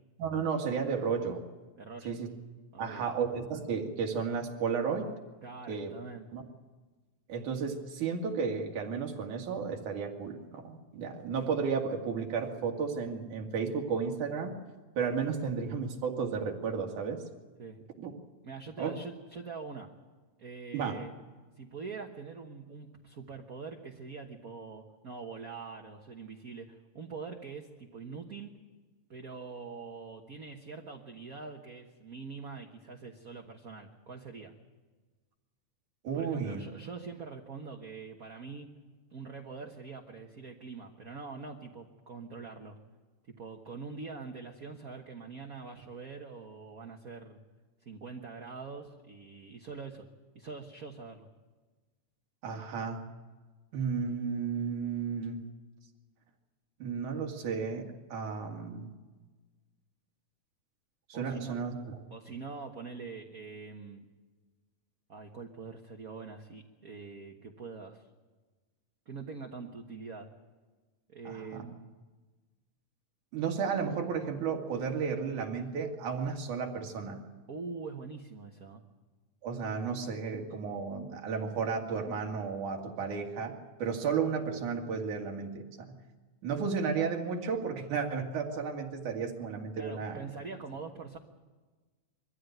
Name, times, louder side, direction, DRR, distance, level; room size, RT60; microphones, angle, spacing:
voice 1, 0.2-1.4 2.0-2.3 2.8-5.1 5.7-5.9 6.3-6.4 7.3-14.6 15.0-17.2 18.0-18.1 18.8-18.9 20.7-21.0 36.0-36.6 52.4-53.0 53.7-55.4 56.8-58.9 61.1-62.0 71.3-71.7 73.3-77.2 79.4-85.9 86.4-90.2, right 6 dB, 90° right, 2 dB, 3.6 m, -33 dB
voice 2, 1.8-2.1 2.7-3.0 5.4-6.3 17.6-17.8 18.4-19.9 20.4-21.1 21.6-28.5 29.1-34.5 36.1-38.7 39.1-42.8 43.3-47.4 47.8-50.1 50.3-51.3 61.1-61.6 62.1-64.1 65.1-68.1 69.1-70.3 71.1-71.9 77.5-78.8 89.8-91.2, right 4 dB, 45° right, 3 dB, 1.1 m, -44 dB
23.0 x 15.0 x 9.3 m, 1.3 s
omnidirectional pair, 3.4 m